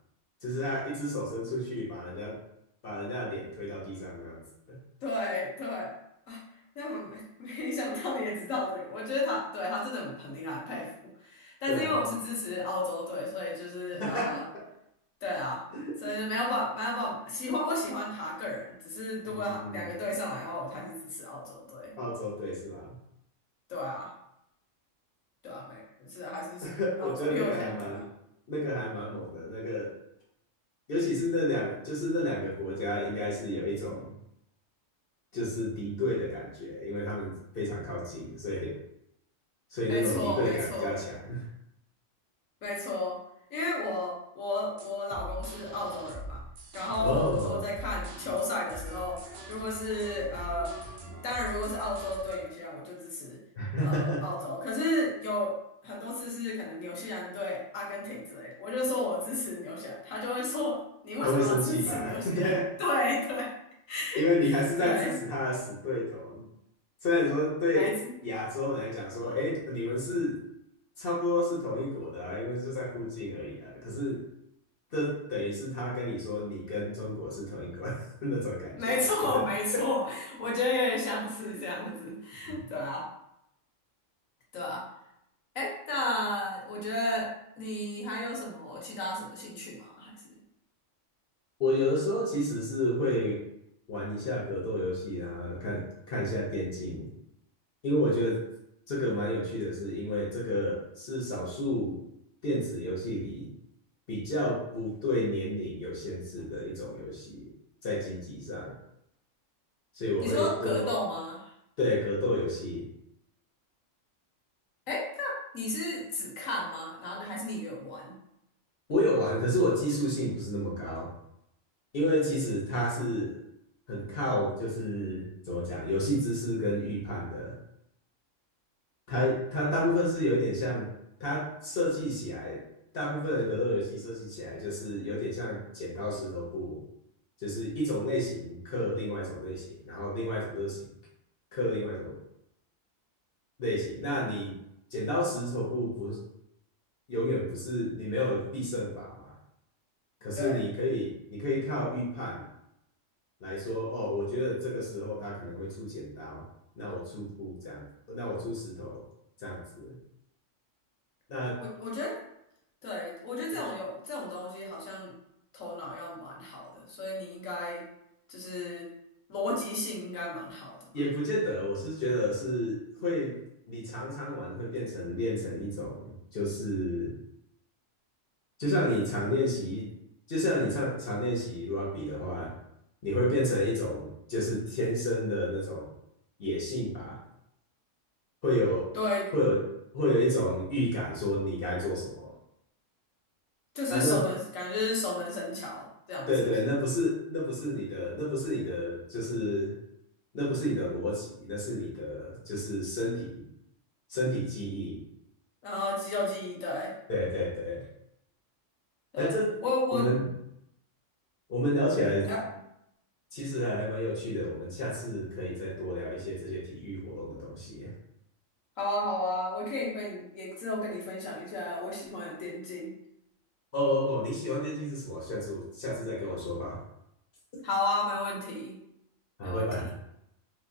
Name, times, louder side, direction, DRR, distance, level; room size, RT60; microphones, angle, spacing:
voice 1, 0.4-2.4 2.8-4.4 4.7-4.8 11.7-12.0 13.9-14.6 15.7-16.0 19.3-19.8 22.0-23.0 26.6-28.0 28.5-29.9 30.9-34.1 35.3-38.8 39.7-41.5 47.0-47.6 53.6-54.3 61.2-62.7 64.1-66.5 67.0-68.0 68.2-70.4 71.0-74.2 74.9-79.9 81.4-81.9 82.4-82.6 91.6-93.4 93.9-97.1 97.8-98.4 98.9-102.0 102.4-103.5 104.1-107.5 107.8-108.8 109.9-110.9 111.8-112.8 118.9-121.1 121.9-123.4 123.9-127.6 129.1-130.9 131.2-132.6 132.9-136.8 137.4-140.9 141.5-142.2 143.6-144.5 144.9-146.2 147.1-149.3 150.2-152.4 153.4-156.4 156.8-159.0 159.4-160.0 161.3-161.6 170.9-173.4 173.7-177.1 178.6-179.9 180.3-182.5 183.0-185.9 186.4-187.2 188.4-188.9 189.3-189.7 189.9-192.3 193.9-194.3 196.3-199.8 200.3-203.5 204.1-205.0 207.1-207.8 209.2-209.5 209.9-210.3 211.5-212.3 213.3-217.9 223.7-226.8 229.4-229.9, left 1 dB, 50° left, -3 dB, 0.8 m, -31 dB
voice 2, 5.0-5.9 6.3-6.4 6.8-14.4 15.2-15.6 16.0-21.9 23.7-24.1 25.4-26.7 27.0-28.0 39.9-40.9 42.6-43.2 43.5-46.4 46.7-49.2 49.5-50.7 51.0-53.4 53.8-55.5 55.8-60.8 61.0-63.5 63.9-64.2 64.8-65.1 67.8-68.1 78.8-83.1 84.5-84.8 85.5-90.1 110.2-111.4 114.9-118.1 150.4-150.6 161.6-162.2 162.8-165.1 165.5-167.8 168.3-168.9 169.3-170.8 188.9-189.3 193.7-196.5 205.6-206.9 209.1-209.3 209.6-210.1 212.3-212.4 218.8-222.9 227.6-228.8 229.4-229.7, left 2 dB, 85° left, -2 dB, 1.3 m, -33 dB
sound 1, 44.8-52.4, equal, 60° right, 0.7 m, -42 dB
3.1 x 2.9 x 2.6 m, 0.77 s
omnidirectional pair, 1.3 m